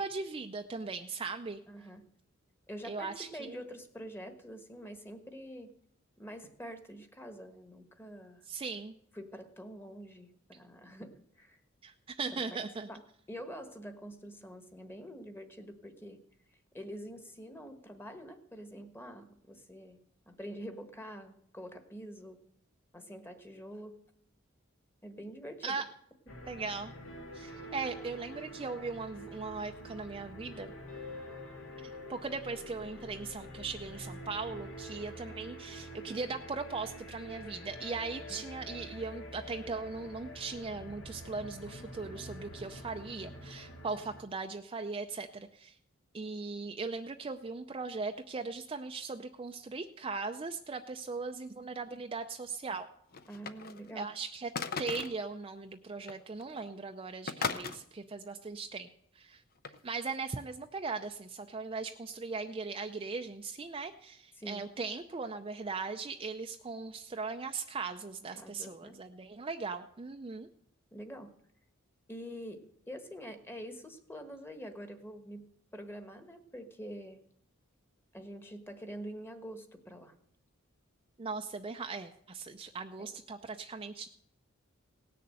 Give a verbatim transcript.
de vida também, sabe? Uhum. Eu já Eu acho participei de que outros projetos, assim, mas sempre mais perto de casa, né? Nunca sim. fui para tão longe para para participar. E eu gosto da construção, assim, é bem divertido porque eles ensinam o trabalho, né? Por exemplo, ah, você aprende a rebocar, colocar piso, assentar tijolo. É bem divertido. Ah, legal. É, eu lembro que houve uma, uma época na minha vida, pouco depois que eu entrei em São, que eu cheguei em São Paulo, que eu também eu queria dar propósito para minha vida. E aí tinha e, e eu até então eu não, não tinha muitos planos do futuro sobre o que eu faria, qual faculdade eu faria, etcétera. E eu lembro que eu vi um projeto que era justamente sobre construir casas para pessoas em vulnerabilidade social. Ah, Eu legal. acho que é Telha o nome do projeto, eu não lembro agora de cabeça, porque faz bastante tempo. Mas é nessa mesma pegada, assim, só que ao invés de construir a igre- a igreja em si, né? É, o Sim, templo, na verdade, eles constroem as casas das casas, né? pessoas. É bem legal. Uhum. Legal. E, e assim, é, é isso os planos aí. Agora eu vou me programar, né? Porque a gente tá querendo ir em agosto pra lá. Nossa, é bem rápido. É, passa- agosto tá praticamente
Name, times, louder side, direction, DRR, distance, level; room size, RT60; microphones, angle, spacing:
voice 1, 0.0-1.6 2.8-3.6 8.5-8.9 11.8-12.9 25.6-25.9 26.5-26.9 27.3-30.7 32.1-45.8 46.1-52.9 53.9-54.5 54.8-58.9 59.1-59.4 59.8-70.5 81.2-84.1, right 4 dB, 25° right, 6 dB, 0.5 m, -39 dB
voice 2, 1.7-2.0 2.7-5.7 6.2-8.4 9.1-11.6 12.5-12.6 12.9-13.0 13.3-16.2 16.7-20.0 20.3-22.4 22.9-23.9 25.0-25.8 38.3-38.4 53.3-54.1 64.4-64.7 68.3-69.0 70.9-71.3 72.1-75.4 75.7-77.2 78.1-80.1 83.0-83.1, equal, 10° left, 7 dB, 1.3 m, -46 dB
sound 1, 26.3-44.2, equal, 75° left, 2.6 m, -46 dB
handling picture frame, 53.1-53.9 54.6-55.2 56.1-56.2 56.4-56.7 57.3-57.8 59.6-59.8, left 5 dB, 45° left, 0.7 m, -37 dB
17.5 x 6.7 x 7.8 m, 0.70 s
head